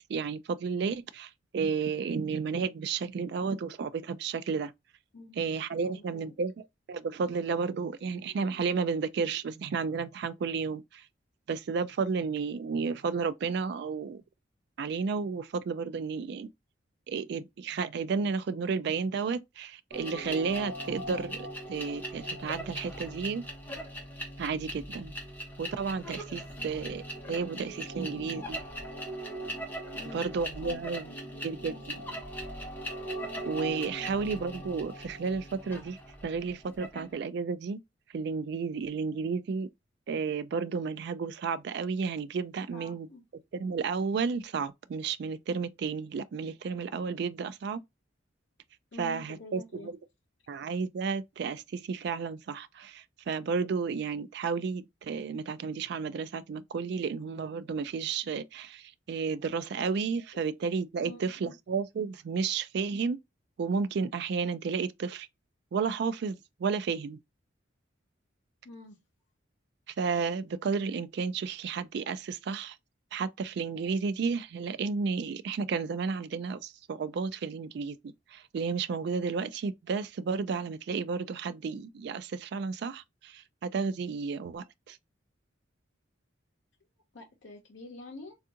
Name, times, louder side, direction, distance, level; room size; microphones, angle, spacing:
voice 1, 0.0-4.7 5.4-6.5 6.9-11.1 11.5-14.2 14.8-16.5 17.1-23.4 24.4-25.1 25.6-28.6 30.1-31.1 31.4-32.0 33.5-37.8 38.1-39.7 40.1-43.1 43.5-47.8 49.0-49.9 50.5-63.2 63.6-65.3 65.7-67.2 69.9-72.8 73.1-85.0, right 5 dB, 55° right, 0.3 m, -32 dB
voice 2, 5.1-6.3 26.6-26.7 28.0-28.7 29.9-30.3 30.6-32.2 33.9-34.2 42.7-43.2 48.9-49.9 61.0-61.6 68.6-69.0 87.1-88.3, left 2 dB, 65° left, 0.7 m, -48 dB
sound 1, 19.9-37.1, equal, 10° left, 0.8 m, -40 dB
3.5 x 2.3 x 2.8 m
head